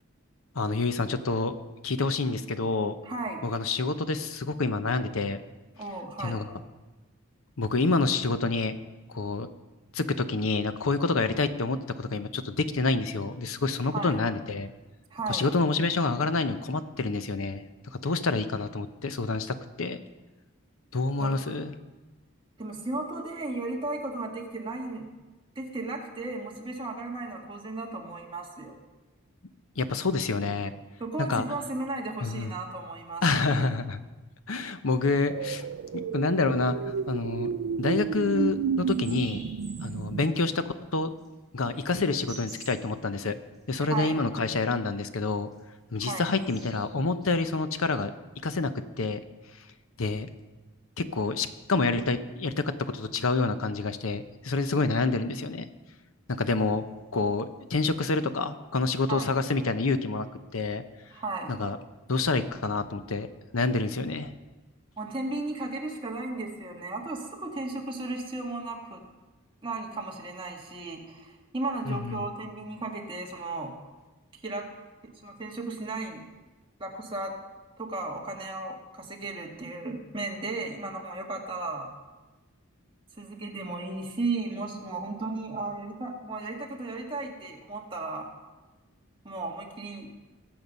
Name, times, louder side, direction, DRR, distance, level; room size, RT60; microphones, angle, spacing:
voice 1, 0.5-1.5 1.8-3.0 3.4-5.4 6.2-6.5 7.6-8.7 9.1-9.5 9.9-14.7 15.3-17.6 18.0-20.0 20.9-21.7 29.8-30.7 31.3-31.4 32.2-32.6 33.2-34.0 34.5-35.6 35.9-37.5 37.8-39.4 39.8-40.6 40.9-41.1 41.5-43.4 43.7-45.5 45.9-48.1 48.4-48.7 49.0-49.2 50.0-50.3 51.0-52.5 52.9-55.7 56.3-56.8 57.1-60.3 60.5-60.8 61.5-61.8 62.1-63.3 63.5-64.3 71.8-72.2, left 3 dB, 75° left, 10 dB, 0.8 m, -27 dB
voice 2, 3.0-3.4 5.8-6.4 13.9-14.1 15.1-15.5 21.2-21.4 22.6-25.1 25.6-28.8 31.0-33.7 43.8-44.2 46.0-46.3 59.1-59.3 61.1-61.6 65.0-69.0 69.6-73.7 74.4-74.7 75.2-76.2 76.8-77.4 77.8-81.9 83.2-88.3 89.2-90.1, right 2 dB, 25° right, -1 dB, 1.9 m, -35 dB
sound 1, 35.3-40.3, right 7 dB, 70° right, 0.3 m, -31 dB
sound 2, 36.3-37.6 37.8-38.0 38.3-38.4 38.8-40.0 40.3-43.6 44.0-44.5 44.7-45.0 45.4-47.3, right 2 dB, ahead, 4.1 m, -49 dB
20.0 x 7.9 x 5.4 m, 1.2 s
head